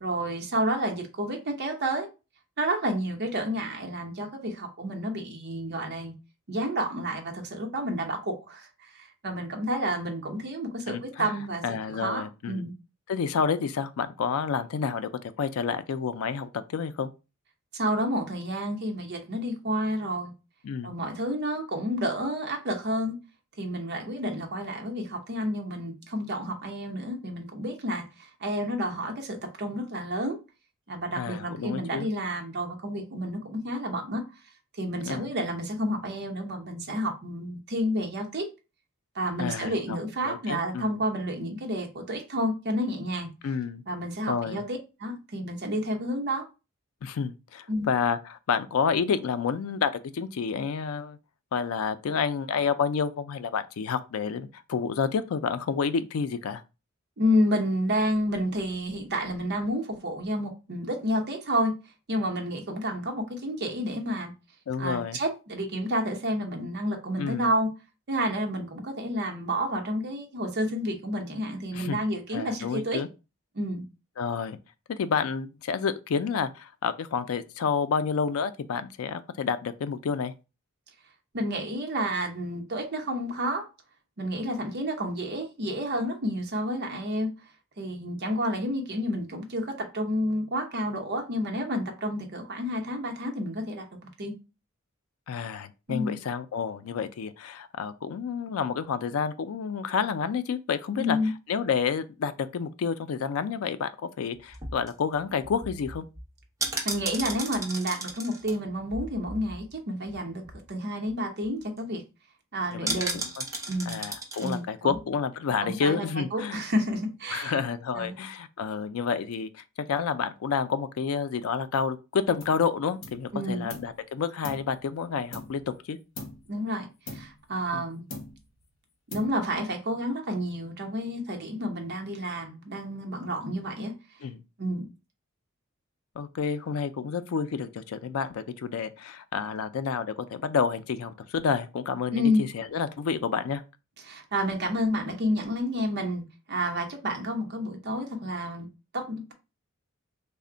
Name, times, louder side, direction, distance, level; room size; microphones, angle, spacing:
voice 1, 0.0-2.1 2.6-6.1 6.5-12.7 17.7-20.3 20.8-23.2 23.6-30.4 30.9-34.2 34.8-38.5 39.1-43.3 43.9-46.5 47.7-47.9 57.2-61.7 62.1-64.3 64.8-67.7 68.1-73.0 73.5-73.8 81.3-83.6 84.2-87.3 87.8-94.3 95.9-96.2 101.0-101.3 106.8-112.0 112.5-113.2 113.7-114.0 114.4-115.0 115.6-117.5 117.9-118.2 123.3-123.7 126.5-128.0 129.1-133.9 134.6-134.9 142.1-142.5 144.0-148.7 148.9-149.3, equal, 55° right, 0.7 m, -30 dB
voice 2, 10.9-11.3 11.6-12.7 13.1-15.1 15.4-17.1 20.6-20.9 31.2-32.1 35.1-35.3 39.4-40.0 40.2-41.0 43.4-43.8 44.3-44.6 47.0-51.2 51.5-56.6 64.7-65.2 67.2-67.5 71.7-72.0 72.3-73.1 74.2-74.6 74.9-80.3 95.3-101.2 101.5-103.9 104.2-106.1 112.7-113.4 113.9-116.6 117.3-126.0 127.7-127.9 134.2-134.4 136.2-142.2 142.5-143.6, left 6 dB, 85° left, 0.4 m, -29 dB
sound 1, 104.5-109.8 110.1-110.2 110.4-110.7 111.1-111.2 111.4-111.8 112.9-114.6 114.9-115.0, right 2 dB, 15° right, 0.7 m, -35 dB
sound 2, 122.4-122.7 123.0-124.0 124.4-125.8 126.1-126.6 127.1-127.8 128.1-128.6 129.1-129.7, left 2 dB, 65° left, 1.0 m, -42 dB
3.3 x 2.1 x 3.7 m
head